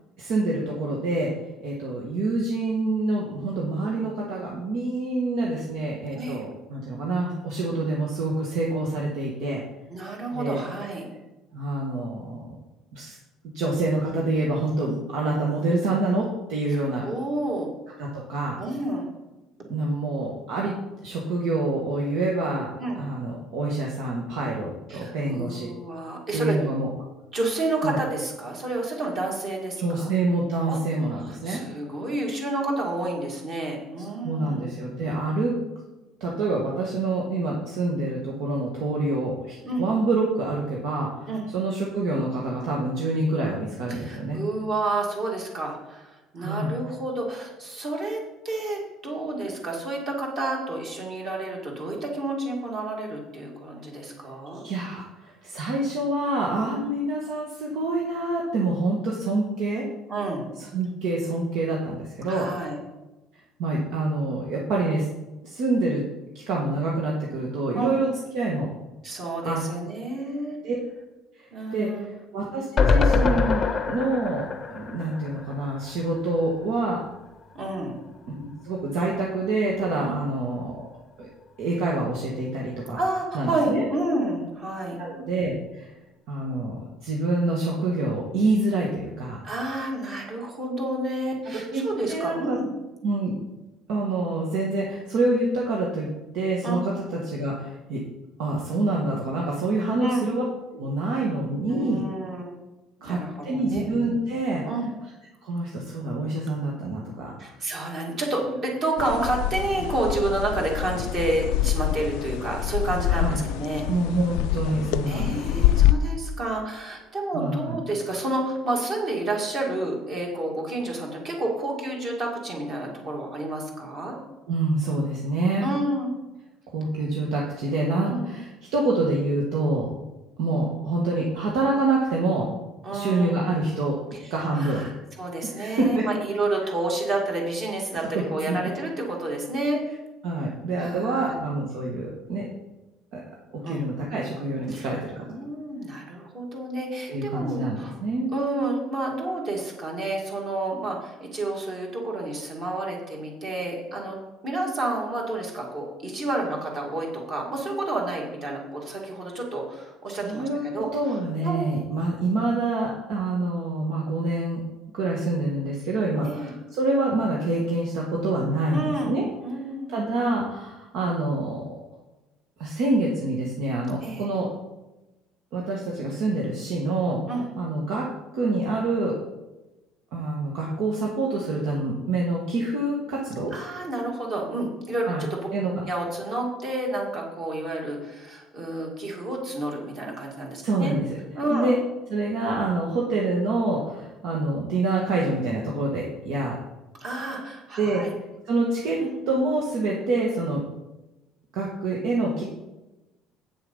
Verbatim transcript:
住んでるところで、えっと、友人のほんと周りの方がみんなですね、えっええ。と、なんていうのかな、お仕事でもすごく成功されていて、なるほど、で、はい。あの、す女性の方で言えばほんと「あなたモデルさんなの？」っていうようなおお。方とか、うん。な、もうあり職業を言えば、うん。あの、お医者さん、パイロット、弁護士っうわ、え、ていうそれ、のがも女性のうはい。方ですか？それはそれとも男性ですか？女性も男あ、性もなんですね。すごい優秀な方が多いんですね。うそうなんーん。ですよ。で、歩く例えば私の今住んでるところの通りをひうん。ワンブロック歩けば、うん。その職業の方が多分じゅうにんくらいは見つかるんですよね。うわ、そうですか。なはい。るほど。それってどうですか？そういった方と一緒にいられると、どういった気持ちにこうなられるっていう感じですか？いや、最初は、あ、うん。皆さんすごいなってもうほんと尊敬うん。尊敬尊敬だったんですけど、はい。ま、あの、やっぱりね、す住んでる期間も長くなってくると、うん。色々付き合いもあっそうですね。て、うで、ーん。私自身の、なんていうのかな、仕事はうん。うん、すごく在宅で、ただ、うん。あの、え英会話を教えていたりとかああ、はい。なんですね。うん、はい。なので、あの、自分の職業を言いづらいというかああ、なるほどね。あと一そうですか。定なんかうん。うん、あの、全然それを言ったからといって、そのうん。方たちが「え、ああ、そうなんだ」とかなんかそういう反応うん。するわけもないのうーに、ん、な勝るほ手に自どね。分でうん。「この人そうだ、お医者さんだったな」とかそうなんちょっと劣等感を勝手にこう自分の中で感じてしまっているというか、そういう感じなんですはい。かね。もうほんとにそうえなんですよ。え、そうですか。でもはい。どうですか、その、ま、住んでいらっしゃる、ええ、こうご近所さんって結構高級住宅地みたいなところはありますか？うん、そうですうね。ん。高級住宅地で、なんうん。一言で言うと、もうほんとに働かなくてもう収入があるーん。人が半分。ああ、そうですね。ま、色々投資だったり、ビジネスだったり、こうやられてるっていうことですね。はい。で、あとは、はい。あの、そういうね、あ、おうん。給料の高い職業に就かれてる方っうーん、なるほどね。ていうでも、感じなんですね。うん、ま、どうですかね、その、ま、一応そういうところに住まわれてみて、あの、皆さんはどうですか、こう意地悪な方多いとか、ま、そういうことはないみたいなこと先ほどちょっとおっしゃってまそういうしたけど、ことはうん。ね、ま、未だ、あの、ま、ごねんくらい住んでるんですけど、今。ええ。それはまだ経験したことはないんですうん、ね。うーたん。だ、あの、先月にですね、あの、ええ。この私たちが住んでる市の、うん。あの、学区にある、あの、学校をサポートするための寄付活動ああ、なるほど。うん、色々はい、ちょっとぼていうのがやを募って、なんかこういわゆる、う寄付を募るみたいな感じなんですかね。そうなんです。うん。で、それが、あの、ホテルの、あの、ディナー会場みたいなところでやっああ、はて、い。そのチケッうん。トも全てその学区へのき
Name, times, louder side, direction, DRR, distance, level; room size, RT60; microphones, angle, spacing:
voice 1, 0.2-1.3 1.6-9.6 10.3-10.6 11.5-12.6 12.9-13.2 13.5-17.1 18.0-18.6 19.7-20.8 21.0-22.7 23.0-25.7 26.3-26.9 27.8-28.0 29.8-31.6 34.2-35.6 36.2-44.4 46.4-46.8 54.6-59.8 60.6-62.5 63.6-65.0 65.4-66.0 66.3-68.7 69.4-69.6 70.6-70.7 71.7-72.0 72.3-77.0 78.3-80.9 81.2-81.3 81.6-83.0 83.3-83.8 85.0-85.9 86.3-89.4 91.4-91.8 92.1-92.6 93.0-93.3 93.9-96.1 96.3-98.0 98.4-100.4 100.7-102.0 103.0-104.6 105.4-107.3 113.1-113.4 113.9-115.8 117.3-117.8 124.5-125.7 126.7-129.9 130.4-132.5 132.9-133.9 134.3-134.8 135.5-136.1 138.1-138.5 140.2-142.5 143.1-143.2 143.5-145.2 147.1-148.3 160.1-164.6 164.9-169.2 169.9-171.6 172.6-174.5 175.5-177.2 177.6-178.1 178.3-179.1 180.1-183.5 185.0-185.2 185.5-185.8 190.6-191.1 191.5-191.8 192.1-196.5 197.8-198.0 198.4-199.0 199.3-200.6 201.5-202.4, right 2 dB, 65° right, -2 dB, 1.6 m, -26 dB
voice 2, 6.1-6.5 9.9-11.0 16.7-17.7 18.6-19.0 22.8-23.0 24.9-26.6 27.3-30.1 30.6-30.8 31.1-34.7 39.6-39.8 41.3-41.5 43.9-48.2 48.4-54.7 56.7-56.9 60.1-60.5 62.3-62.8 67.7-68.0 69.0-70.6 71.5-72.2 77.5-77.9 80.0-80.2 83.0-85.0 89.4-92.7 96.6-96.8 100.0-100.3 101.7-102.6 103.0-103.9 104.6-104.9 107.4-113.8 115.1-124.2 125.6-126.1 128.1-128.4 132.8-133.4 134.1-139.8 140.8-141.3 143.6-143.8 144.7-144.9 145.2-148.0 148.3-154.2 154.4-160.9 161.4-161.6 166.2-166.5 168.7-169.1 169.4-169.9 174.0-174.3 177.3-177.5 183.5-185.5 185.9-190.9 191.3-191.8 197.0-198.1 199.0-199.1, right 2 dB, 30° right, 0 dB, 2.2 m, -30 dB
sound 1, 72.8-76.0 76.4-76.5 76.7-76.8, left 4 dB, 20° left, 0.7 m, -23 dB
sound 2, 109.0-115.9, left 14 dB, 90° left, 0.4 m, -25 dB
8.6 x 6.9 x 5.4 m, 1.0 s
cardioid pair, 170°, 0 cm